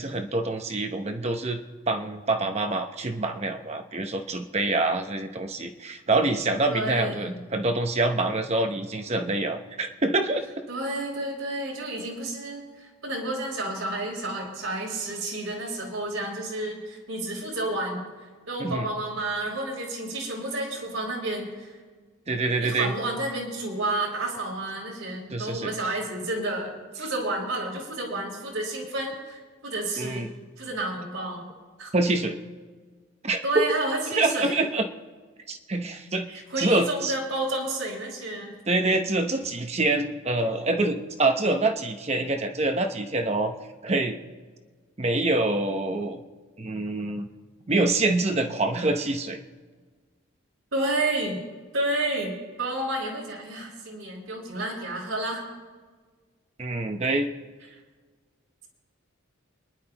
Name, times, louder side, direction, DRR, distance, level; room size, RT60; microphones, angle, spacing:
voice 1, 0.0-1.6 1.9-10.5 18.6-18.9 22.3-22.9 25.3-25.7 30.0-30.3 31.9-32.4 33.2-33.6 34.2-34.9 35.5-36.3 36.6-37.1 38.7-43.5 43.8-44.2 45.0-46.2 46.6-47.3 47.7-49.4 56.6-57.3, right 2 dB, 30° right, 5 dB, 0.8 m, -26 dB
voice 2, 6.7-7.4 10.7-18.0 18.5-21.8 22.6-30.3 30.6-31.5 31.8-31.9 33.4-34.5 36.3-38.5 50.7-51.4 51.7-55.4, right 2 dB, 80° right, -4 dB, 4.2 m, -30 dB
30.0 x 11.0 x 3.0 m, 1.5 s
head